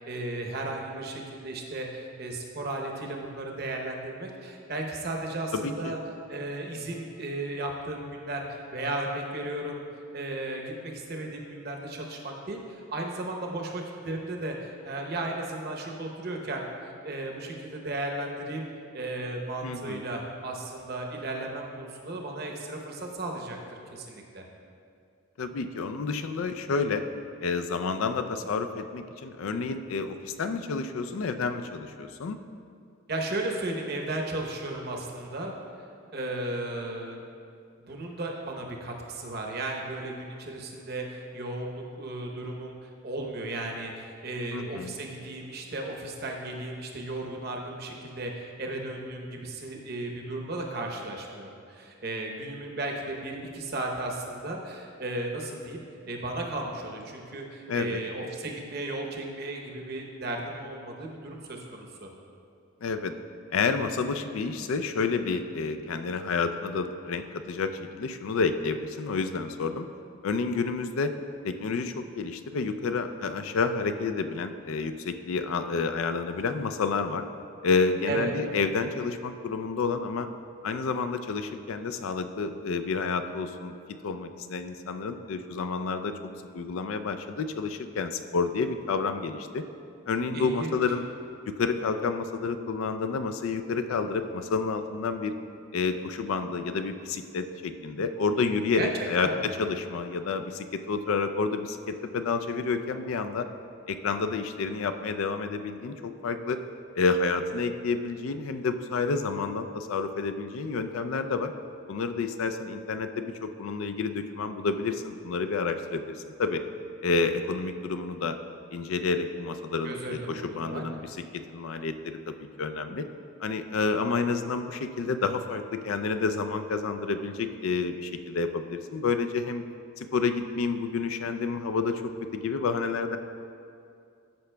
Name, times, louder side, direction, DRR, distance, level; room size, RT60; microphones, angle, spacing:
voice 1, 0.0-6.0 6.3-9.8 10.1-18.6 18.9-23.6 23.9-24.4 33.1-35.5 36.1-37.2 37.8-41.7 42.0-55.8 56.1-62.1 78.1-78.3 90.3-90.7 98.7-98.9 99.2-99.3 119.8-120.8, right 2 dB, 45° right, 1 dB, 0.8 m, -35 dB
voice 2, 5.5-5.9 19.6-20.0 25.4-27.0 27.4-32.4 44.5-44.9 57.7-58.0 62.8-63.1 63.5-69.9 70.2-71.1 71.4-77.3 77.6-80.3 80.6-83.7 84.0-86.1 86.5-89.6 90.1-91.0 91.5-95.3 95.7-103.5 103.9-106.6 107.0-111.5 111.9-116.6 117.0-118.4 118.7-121.0 121.3-123.0 123.4-129.6 130.0-133.2, left 4 dB, 75° left, 9 dB, 0.4 m, -29 dB
13.0 x 5.7 x 2.2 m, 2.4 s
head